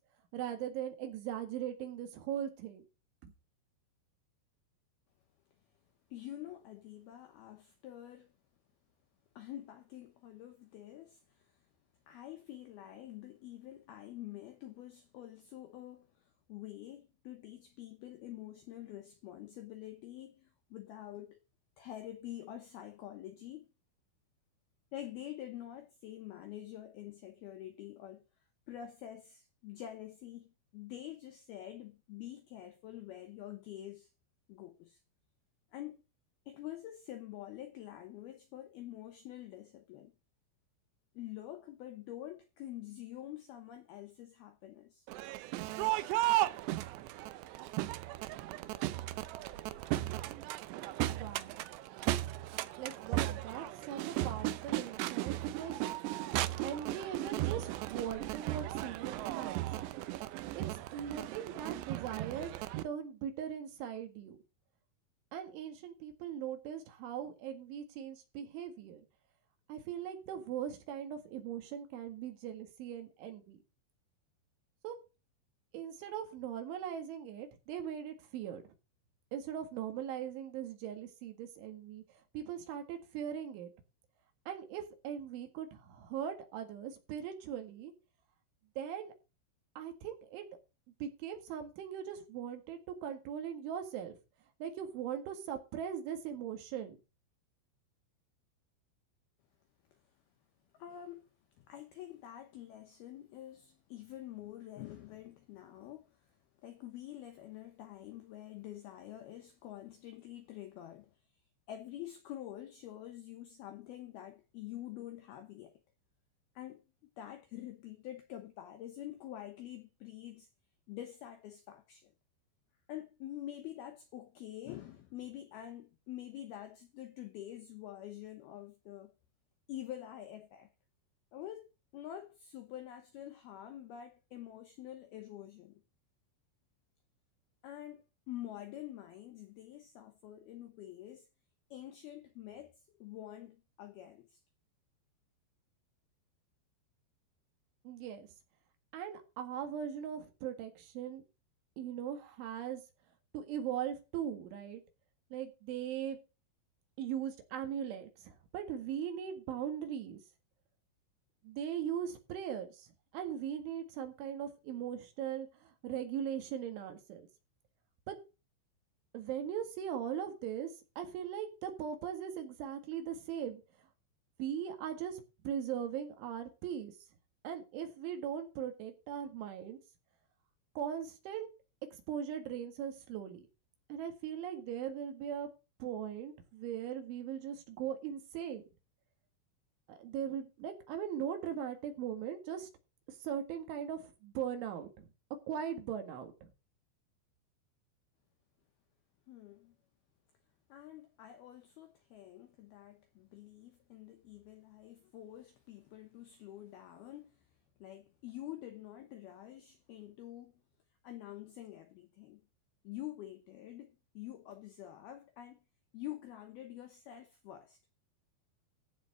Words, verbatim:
rather than exaggerating this whole thing. You know, Adiba, after unpacking all of this, I feel like the evil eye myth was also a way to teach people emotional responsibility without therapy or psychology. Like, they did not say manage your insecurity or process jealousy. They just said be careful where your gaze goes. And it was a symbolic language for emotional discipline. Look, but don't consume someone else's happiness. Strike up! Wow. Like wow, that's such a powerful insight because envy isn't just wanting what someone has. It's letting that desire turn bitter inside you. And ancient people noticed how envy changed behavior. I feel like the worst kind of emotion can be jealousy and envy. So instead of normalizing it, they made it feared. Instead of normalizing this jealousy, this envy, people started fearing it. And if envy could hurt others spiritually, then I think it became something you just wanted to control in yourself. Like you want to suppress this emotion. Um, I think that lesson is even more relevant now. Like, we live in a time where desire is constantly triggered. Every scroll shows you something that you don't have yet. And that repeated comparison quietly breeds dissatisfaction. And maybe that's okay. Maybe and maybe that's the today's version of the evil eye effect. It was not supernatural harm but emotional erosion. And modern minds, they suffer in ways ancient myths warned against. Yes. And our version of protection, you know, has to evolve too, right? Like they used amulets, but we need boundaries. They use prayers, and we need some kind of emotional regulation in ourselves. But when you see all of this, I feel like the purpose is exactly the same. We are just preserving our peace. And if we don't protect our minds, constant exposure drains us slowly. And I feel like there will be a point where we will just go insane. Uh, there will like I mean no dramatic moment, just certain kind of burnout, a quiet burnout. Hmm. And I also think that belief in the evil eye forced people to slow down. Like, you did not rush into announcing everything. You waited, you observed, and you grounded yourself first.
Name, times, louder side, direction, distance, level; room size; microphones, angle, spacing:
voice 1, 0.3-2.8 3.2-3.3 51.1-51.6 52.8-55.8 56.6-59.7 60.5-62.5 62.8-64.4 65.3-69.0 69.7-73.6 74.8-75.0 75.7-78.7 79.3-82.0 82.3-83.7 84.5-87.9 88.8-89.1 89.8-90.4 91.0-94.2 94.6-97.0 147.9-148.3 148.9-151.2 151.8-152.8 153.3-154.8 155.3-156.2 157.0-160.2 161.4-162.9 163.1-167.3 168.1-168.2 169.1-173.9 174.4-177.0 177.4-179.8 180.8-181.5 181.9-183.5 183.9-185.5 185.8-188.6 189.9-192.7 193.2-195.1 195.5-196.5, right 9 dB, 70° right, 4.1 m, -40 dB
voice 2, 6.1-8.4 9.4-11.7 12.1-21.4 21.8-23.7 24.9-28.2 28.7-34.1 34.5-35.0 35.7-36.0 36.5-40.1 41.2-45.1 99.9-100.0 100.7-106.3 106.6-111.2 111.7-115.8 116.6-120.5 120.9-122.1 122.9-129.1 129.7-130.7 131.3-131.7 131.9-135.8 137.6-141.3 141.7-144.4 199.3-199.8 200.7-207.4 207.8-210.5 211.0-212.4 212.8-215.6 215.9-217.8, left 13 dB, 80° left, 2.2 m, -47 dB
Crowd, 45.1-62.8, right 16 dB, 90° right, 2.4 m, -36 dB
15.0 x 5.1 x 6.4 m
omnidirectional pair, 5.8 m